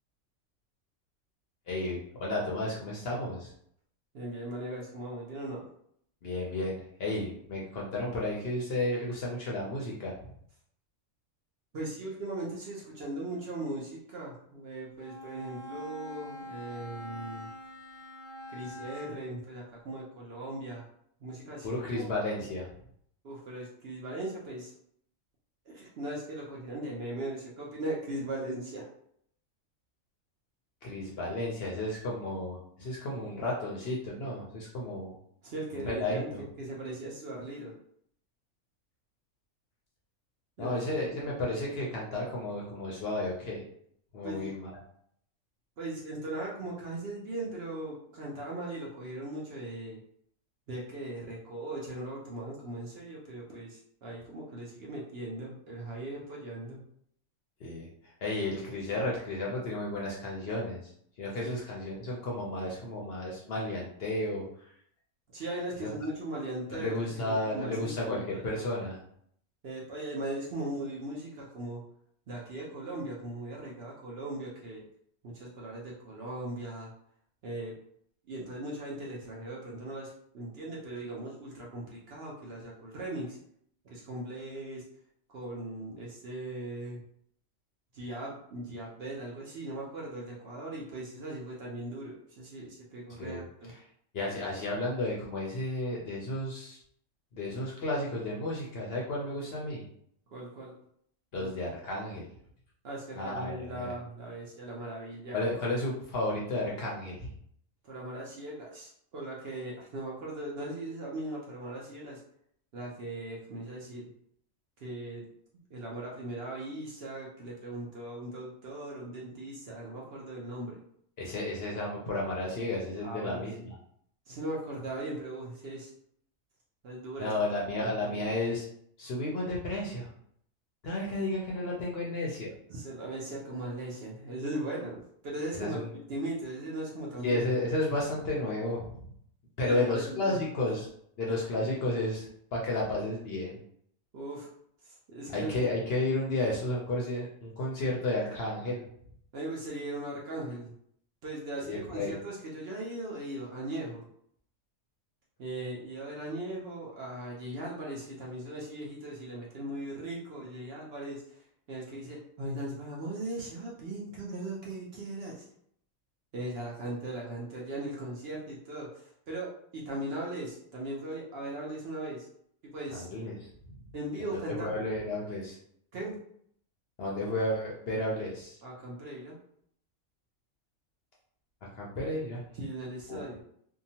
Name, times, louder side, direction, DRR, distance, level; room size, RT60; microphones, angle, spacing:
voice 1, 1.7-3.5 6.2-10.3 21.6-22.7 30.8-35.1 35.8-36.4 40.6-43.6 44.1-44.8 57.6-57.9 58.2-60.9 61.2-64.7 65.8-65.9 66.7-69.0 93.1-93.8 94.1-96.8 97.3-99.9 101.3-102.3 103.2-103.9 105.3-107.3 121.2-123.7 127.2-128.7 129.0-130.1 130.8-132.5 135.5-135.9 137.2-139.1 139.6-140.9 141.2-143.6 145.3-148.8 151.6-152.2 172.9-173.8 174.2-175.6 177.0-178.6 181.7-182.4 183.1-183.2, left 1 dB, 60° left, -3 dB, 0.7 m, -32 dB
voice 2, 4.1-5.6 11.7-17.5 18.5-20.8 21.2-22.1 23.2-24.7 25.7-28.9 35.4-36.3 36.6-37.8 40.6-40.7 44.2-44.5 45.8-50.0 50.7-56.8 61.4-61.5 65.3-66.9 67.2-68.4 69.6-71.8 72.3-74.8 75.2-76.9 77.4-77.8 78.3-83.4 83.8-84.8 85.3-87.0 87.9-93.7 100.3-100.7 101.3-101.5 102.8-105.4 107.8-112.2 112.7-114.1 114.8-115.3 115.7-120.8 123.0-123.7 124.3-125.9 126.8-127.3 127.8-128.4 132.7-135.0 135.2-135.8 136.1-137.4 139.6-140.5 144.1-144.5 144.8-145.6 149.3-150.7 151.2-154.1 155.4-165.5 166.3-172.3 172.6-173.1 173.9-174.7 175.9-176.2 178.6-179.4 182.6-183.4, right 1 dB, 60° right, -3 dB, 0.7 m, -39 dB
Bowed string instrument, 15.0-19.4, equal, 25° left, 0.4 m, -44 dB
2.8 x 2.2 x 2.7 m, 0.68 s
omnidirectional pair, 1.4 m